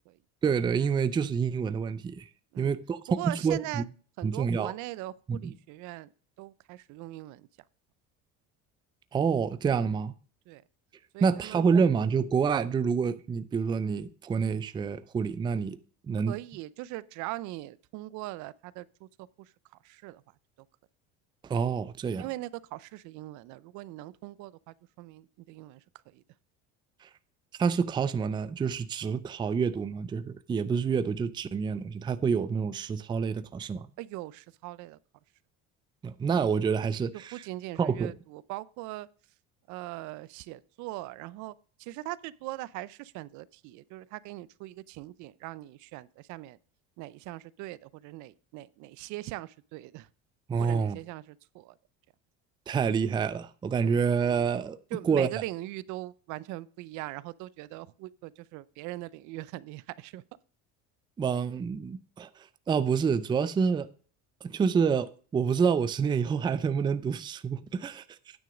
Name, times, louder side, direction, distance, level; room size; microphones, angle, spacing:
voice 1, 0.4-2.3 2.6-3.0 3.2-3.8 4.2-4.7 5.3-5.5 9.1-10.1 11.2-15.8 16.1-16.4 21.4-22.3 27.0-27.1 27.6-33.9 36.0-37.4 37.8-38.1 50.5-51.0 52.7-54.8 55.0-55.3 61.2-63.9 64.4-68.0, right 6 dB, 15° right, 0.4 m, -28 dB
voice 2, 3.2-3.8 4.2-6.1 6.4-7.5 9.8-9.9 10.5-10.6 11.1-11.6 16.3-19.1 19.8-20.2 22.2-24.5 25.0-25.8 26.1-26.2 34.0-35.0 37.3-39.1 39.7-41.5 41.8-46.6 47.0-50.1 50.6-51.7 53.8-54.0 54.9-60.2, right 17 dB, 65° right, 0.6 m, -40 dB
9.6 x 6.2 x 5.0 m
cardioid pair, 145°, 32 cm